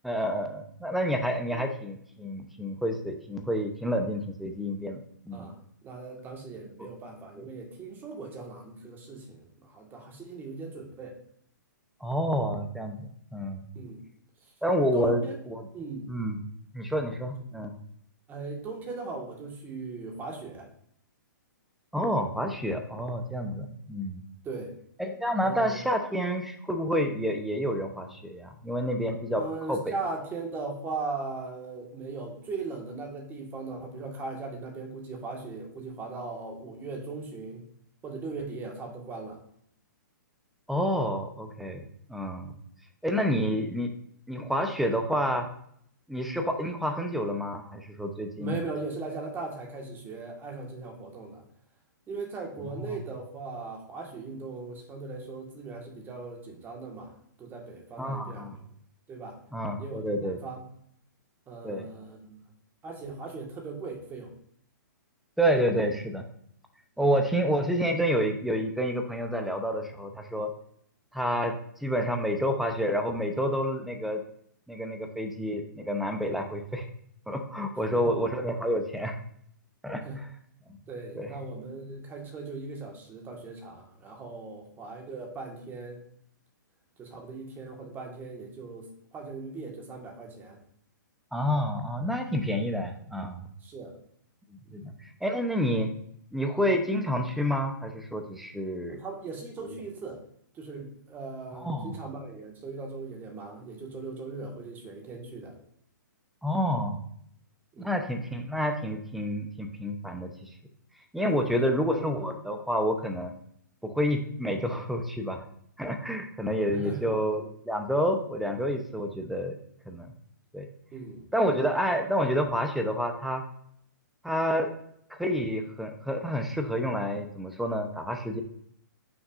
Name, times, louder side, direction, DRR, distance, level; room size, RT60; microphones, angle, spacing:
voice 1, 0.0-5.5 6.8-6.9 7.4-7.5 12.0-13.7 14.6-15.2 15.5-15.7 16.1-16.4 16.7-17.8 21.9-24.2 25.0-29.4 29.7-29.9 40.7-41.8 42.1-42.5 43.0-43.9 44.3-45.4 46.1-48.6 52.9-53.0 58.0-58.6 59.5-60.4 61.6-61.9 65.4-66.3 67.0-70.5 71.1-74.2 74.7-76.9 77.3-79.2 79.8-80.0 81.2-81.3 91.3-93.4 94.5-94.9 95.2-95.9 96.3-99.0 101.5-102.0 106.4-107.0 107.8-110.5 111.1-113.3 113.8-115.4 115.8-119.6 119.9-120.1 120.5-120.7 121.3-123.4 124.2-124.7 125.1-128.4, equal, ahead, 5 dB, 0.8 m, -29 dB
voice 2, 5.3-11.2 13.8-14.0 14.9-15.4 15.7-16.1 18.3-20.7 24.4-24.7 25.4-25.8 29.4-37.6 38.0-39.4 48.4-51.4 52.1-57.1 57.4-58.5 59.1-59.4 59.8-60.6 61.5-62.4 62.8-64.3 67.0-67.1 78.0-78.1 80.0-80.2 80.9-86.0 87.0-90.6 93.6-94.0 94.7-94.9 98.9-100.2 100.5-105.6 107.7-108.0 111.3-111.7 116.7-117.1 120.9-121.3, right 3 dB, 20° right, 1 dB, 1.7 m, -39 dB
9.2 x 6.0 x 2.6 m, 0.66 s
hypercardioid pair, 130°, 11 cm